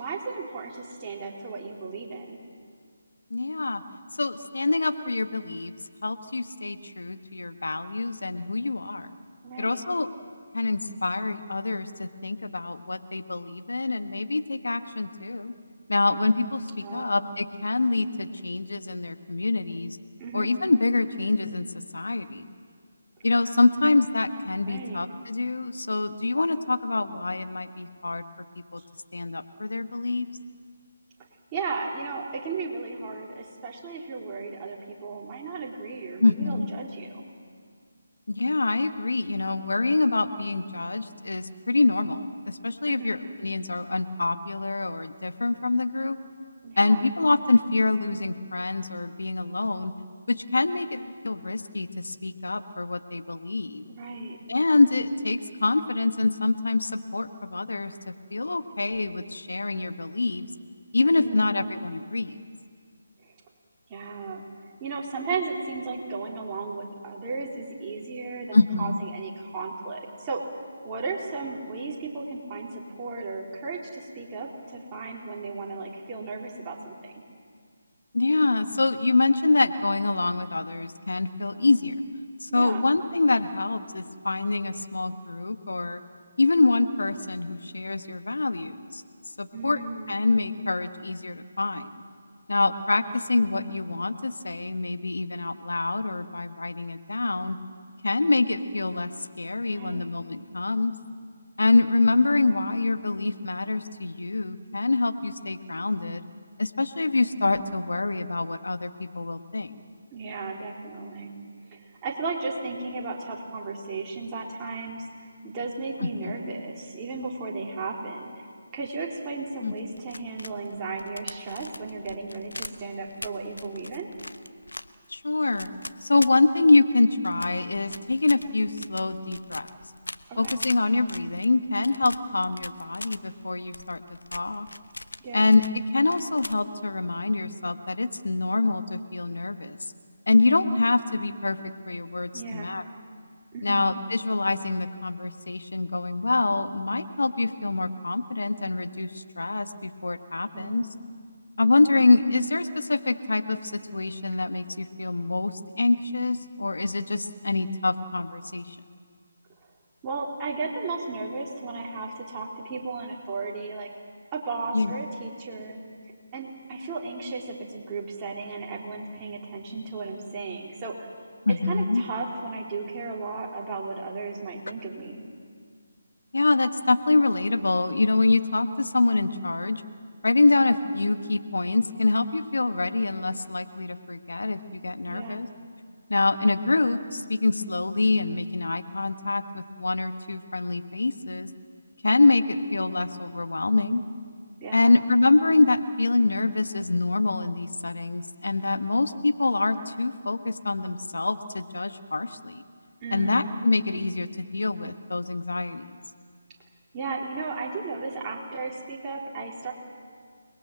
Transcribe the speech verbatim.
Why is it important to stand up for what you believe in? Yeah, so standing up for your beliefs helps you stay true to your values and who you are. It Right. also can inspire others to think about what they believe in and maybe take action too. Now, when people speak up, it can lead to changes in their communities or Hmm. even bigger changes in society. You know, sometimes that can be Right. tough to do. So, do you want to talk about why it might be hard for people to stand up for their beliefs? Yeah, you know, it can be really hard, especially if you're worried other people might not agree or maybe they'll Mhm. judge you. Yeah, I agree. You know, worrying about being judged is pretty normal, especially if your Hmm. opinions are unpopular or different from the group. And Yeah. people often fear losing friends or being alone, which can make it feel risky to speak up for what they believe. Right. And it takes confidence and sometimes support from others to feel okay with sharing your beliefs, even if not everyone Hmm. agrees. Yeah. You know, sometimes it seems like going along with others is easier than causing Mhm. any conflict. So, what are some ways people can find support or courage to speak up to find when they want to like feel nervous about something? Yeah, so you mentioned that going along with others can feel easier. So, Yeah. one thing that helps is finding a small group or even one person who shares your values. Support Mm, can make courage easier to find. Now, practicing what you want to say, maybe even out loud or by writing it down, can make it feel less scary when the right. moment comes. And remembering why your belief matters to you can help you stay grounded, especially if you start to worry about what other people will think. Yeah, definitely. I feel like just thinking about tough conversations at times does make me Mhm. nervous, even before they happen. Could you explain some ways to handle anxiety or stress when you're getting ready to stand up for what you believe in? Sure. So, one thing you can try is taking a few slow, deep breaths. Okay. Focusing on your breathing can help calm your body before you start to talk. Yeah. And it can also help to remind yourself that it's normal to feel nervous and you don't have to be perfect for your words to Yeah. matter. Now, Hmm. visualizing the conversation going well might help you feel more confident and reduce stress before it happens. I'm wondering, is there a specific type of situation that makes you feel most anxious, or is it just any tough conversation? Well, I get the most nervous when I have to talk to people in authority, like a boss or a Yeah. teacher. And I feel anxious if it's a group setting and everyone's paying attention to what I'm saying. So it's kind of Mhm. tough when I do care a lot about what others might think of me. Yeah, that's definitely relatable. You know, when you talk to someone in charge, writing down a few key points can help you feel ready and less likely to forget if you get Yeah. nervous. Now, in a group, speaking slowly and making eye contact with one or two friendly faces can make it feel less overwhelming. Yeah. And remembering that feeling nervous is normal in these settings and that most people are too focused on themselves to judge harshly. And that Mm. can make it easier to deal with those anxieties. Yeah, you know, I do notice after I speak up, I start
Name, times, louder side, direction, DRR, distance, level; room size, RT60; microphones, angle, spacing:
voice 1, 0.0-2.4 9.4-9.8 16.8-17.2 20.2-20.5 24.7-25.1 31.5-37.2 42.9-43.1 46.6-47.1 53.8-54.4 61.2-61.7 63.2-63.3 63.9-64.4 64.8-70.4 70.8-77.1 82.5-82.9 89.5-90.1 93.0-93.4 99.7-100.1 110.1-111.3 111.7-118.5 118.7-124.1 130.3-130.5 135.2-135.5 142.3-142.8 143.5-143.9 150.5-151.0 160.0-163.9 164.3-165.8 166.3-170.9 171.7-175.2 185.1-185.4 194.6-195.0 203.0-203.6 206.9-209.7, right 3 dB, 20° right, -3 dB, 4.0 m, -35 dB
voice 2, 3.3-3.8 4.2-5.7 6.0-9.1 9.6-10.1 10.5-15.5 15.9-20.0 20.3-21.6 21.9-22.5 23.2-28.2 28.7-28.8 29.1-30.3 36.2-36.7 38.3-46.2 46.8-49.9 50.3-53.8 54.5-60.4 60.9-62.4 68.5-69.0 78.1-81.9 82.4-86.0 86.4-89.0 89.4-92.0 92.5-97.6 98.0-99.1 99.4-100.9 101.6-106.2 106.6-109.7 116.0-116.1 119.6-119.7 125.1-125.7 126.0-129.7 130.4-134.0 134.3-134.7 135.3-135.6 135.9-139.8 140.3-141.6 141.9-142.8 143.6-150.9 151.6-158.8 164.7-164.9 171.4-172.0 176.3-179.8 180.2-185.5 186.1-191.5 192.0-194.0 194.7-202.6 203.1-205.9, left 3 dB, 70° left, 9 dB, 1.4 m, -25 dB
sound 1, 119.8-126.8 127.2-133.2 133.6-135.8 136.0-136.7, left 1 dB, 85° left, 1.0 m, -40 dB
29.0 x 21.5 x 7.7 m, 2.1 s
figure-of-eight pair, 155°, 0 cm